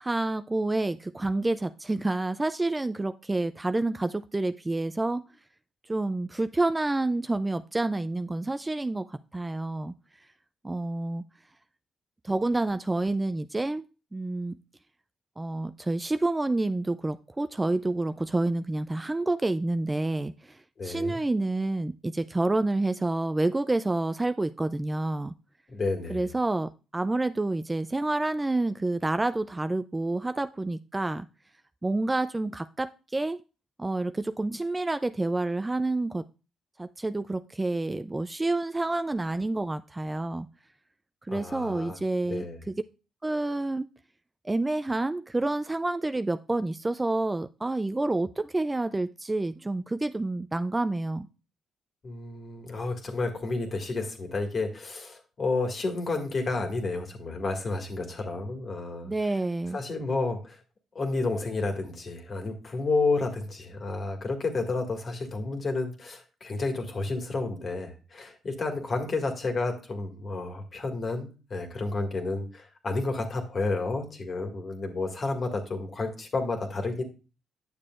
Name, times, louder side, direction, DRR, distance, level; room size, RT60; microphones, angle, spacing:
voice 1, 0.0-5.2 5.9-9.9 10.6-11.2 12.2-13.9 14.1-14.6 15.4-25.3 26.1-31.3 31.8-33.4 33.8-36.2 36.8-40.5 41.3-42.8 43.2-43.9 44.4-51.3 59.0-59.8, right 2 dB, 15° right, 11 dB, 0.3 m, -28 dB
voice 2, 20.8-21.2 25.7-26.3 41.3-42.0 42.3-42.6 52.0-59.1 59.7-60.6 61.0-77.0, left 3 dB, 40° left, 4 dB, 1.9 m, -31 dB
9.3 x 6.7 x 2.4 m, 0.32 s
cardioid pair, 90°, 0 cm